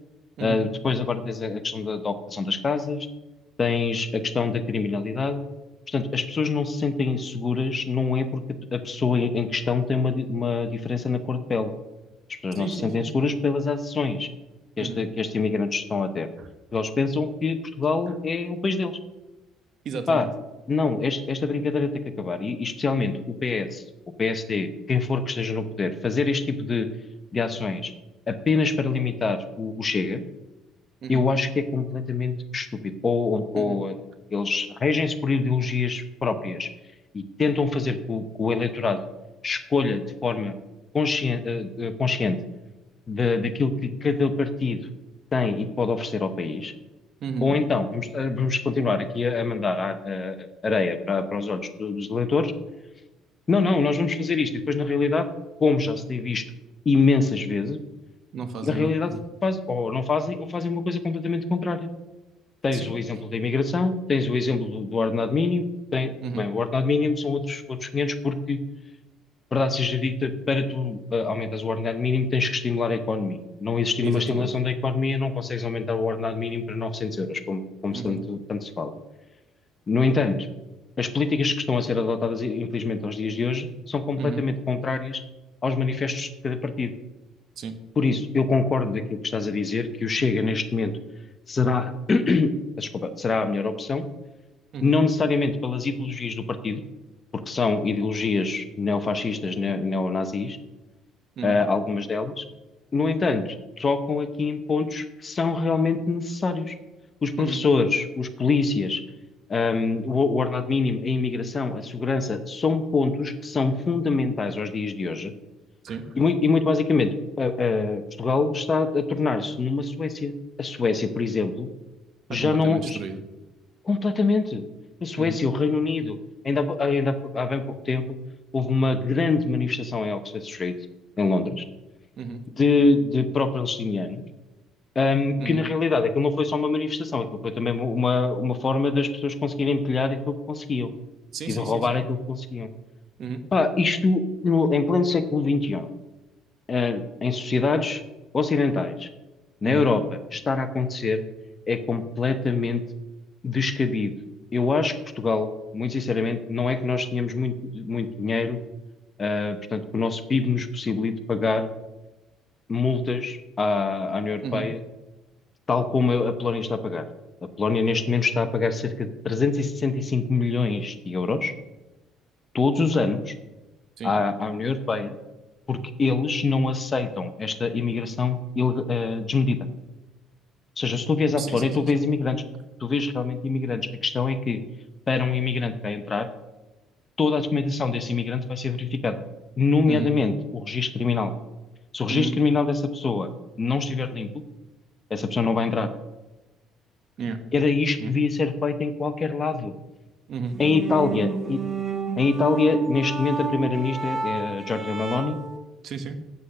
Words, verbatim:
Uh, Uhum. depois agora tens a a questão da, da ocupação das casas, tens a questão da criminalidade. Portanto, as pessoas não se sentem seguras, não é porque a pessoa em em questão tem uma, di- uma diferença na cor de pele. As pessoas não Sim, se sim, sentem sim. seguras pelas ações que, este- que estes imigrantes estão a ter. Eles pensam que Portugal é o país deles. Exatamente. Epá, não, este- esta brincadeira tem que acabar. E, e especialmente o P S, o P S D, quem for que esteja no poder, fazer este tipo de, de ações apenas para limitar o, o Chega, eu Uhum. acho que é completamente estúpido. Ou, ou- Uhum. ou eles regem-se por ideologias próprias e tentam fazer com que o eleitorado escolha de forma conscien- eh, eh, consciente da- daquilo que cada partido tem e pode oferecer ao país. Ou Uhum. então, vamos, eh, vamos continuar aqui a, a mandar a- a areia para, para os olhos dos eleitores. Não, não, nós vamos fazer isto. E depois, na realidade, como já se tem visto imensas vezes, Não na fazem muita realidade coisa. faz, ou não fazem, ou fazem uma coisa completamente contrária. Tens o Sim. exemplo da imigração, tens o exemplo do, do ordenado mínimo, tem, bem, o Uhum. ordenado mínimo são outros, outros quinhentos porque, verdade seja dita, para tu uh, aumentares o ordenado mínimo tens que estimular a economia. Não existindo uma estimulação Exatamente. da economia, não consegues aumentar o ordenado mínimo para novecentos euros, como, como se Uhum. tanto, tanto se fala. No entanto, as políticas que estão a ser adotadas, infelizmente, aos dias de hoje, são Uhum. completamente contrárias aos manifestos de cada partido. Sim. Por isso, eu concordo daquilo que estás a dizer, que o Chega, neste momento, será, desculpa, será a melhor opção, não Uhum. necessariamente pelas ideologias do partido, porque são ideologias neofascistas, ne- neonazis, ah, Uhum. algumas delas. No entanto, tocam aqui em pontos que são realmente necessários. Os Uhum. professores, os polícias, ahm, o, o ordenado mínimo, a imigração, a segurança, são pontos que são fundamentais aos dias de hoje. E, Sim. mui- e muito basicamente, a- a Portugal está a tornar-se numa Suécia. A Suécia, por exemplo, Está já completamente não. destruído. Completamente. A Suécia, o Uhum. Reino Unido, ainda, há- ainda há bem pouco tempo, houve uma grande manifestação em Oxford Street, em Londres, Uhum. de, de pró-palestinianos, ahm, que na Uhum. realidade aquilo não foi só uma manifestação, aquilo foi também uma, uma forma das pessoas conseguirem empilhar aquilo que conseguiam Sim, e de sim, sim, roubar sim. aquilo que conseguiam. Uhum. Pá, isto no- em pleno século vinte e um, ah, em sociedades ocidentais, na Uhum. Europa, estar a acontecer é completamente descabido. Eu acho que Portugal, muito sinceramente, não é que nós tenhamos muito, muito dinheiro, ah, portanto, que o nosso P I B nos possibilite pagar multas à, à União Europeia, Uhum. tal como a Polónia está a pagar. A Polónia, neste momento, está a pagar cerca de trezentos e sessenta e cinco milhões de euros todos os anos Sim. à, à União Europeia, porque eles não aceitam esta imigração ile- eh, desmedida. Ou seja, se tu vês à Sim, Polónia, sim, tu sim, vês sim. imigrantes, tu vês realmente imigrantes. A questão é que, para um imigrante cá entrar, toda a documentação desse imigrante vai ser verificada, Uhum. nomeadamente o registro criminal. Se o registro Uhum. criminal dessa pessoa não estiver limpo, essa pessoa não vai entrar. Yeah. Era isto que devia Uhum. ser feito em qualquer lado. Em Uhum. Itália, e- em Itália, neste momento, a primeira-ministra é a Giorgia Meloni. Sim, sim.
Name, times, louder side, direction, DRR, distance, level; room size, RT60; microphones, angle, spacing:
voice 1, 0.4-3.1 3.6-5.4 5.9-8.4 8.7-11.7 12.3-14.3 14.8-16.3 16.7-18.9 20.1-20.3 20.7-21.9 22.2-23.8 24.2-26.9 27.3-27.9 28.3-30.2 31.1-33.9 34.3-36.7 37.1-39.0 39.4-40.5 40.9-42.4 43.1-44.8 45.3-46.7 47.4-52.5 53.5-55.3 55.6-56.4 56.8-57.8 58.6-59.1 59.4-61.9 62.6-68.6 69.5-78.9 79.9-80.5 81.0-85.2 85.6-86.9 88.0-90.9 91.5-92.5 92.8-94.0 94.8-96.8 97.3-100.6 101.4-102.5 102.9-106.8 107.2-109.0 109.5-115.3 116.1-121.7 122.3-123.0 123.8-124.6 125.0-126.2 126.4-128.1 128.5-130.7 131.2-131.6 132.6-134.2 134.9-140.9 141.5-142.7 143.5-145.9 146.7-148.0 148.3-149.1 149.6-150.0 150.3-151.2 151.7-152.8 153.4-154.1 154.5-155.5 155.7-158.6 159.2-161.7 162.7-164.8 165.7-167.1 167.6-171.5 172.5-173.3 174.0-175.2 175.7-179.6 180.8-182.4 182.8-184.6 185.1-186.3 187.2-189.2 189.6-191.3 191.9-193.3 193.6-194.3 195.1-195.9 197.5-199.7 200.6-201.6 202.2-205.4, left 4 dB, 25° left, 10 dB, 0.8 m, -25 dB
voice 2, 12.5-13.2 14.8-15.0 16.4-16.5 19.8-20.3 31.0-31.2 33.5-33.8 47.2-47.6 58.3-59.2 62.7-62.9 66.2-66.5 74.0-74.5 77.9-78.2 84.2-84.4 87.6-87.7 94.7-94.9 101.4-101.6 107.4-107.6 115.8-116.2 122.3-123.2 125.2-125.4 132.2-132.4 135.4-135.6 141.3-142.0 143.2-143.4 149.6-149.9 164.4-164.7 174.0-174.1 181.4-181.9 189.9-190.1 192.1-192.3 197.2-197.4 198.0-198.1 200.3-200.6 205.8-206.2, right 5 dB, 50° right, 8 dB, 1.2 m, -33 dB
sound 1, 200.5-205.6, right 4 dB, 20° right, 1.2 m, -30 dB
8.1 x 8.1 x 6.6 m, 1.1 s
cardioid pair, 135°, 0 cm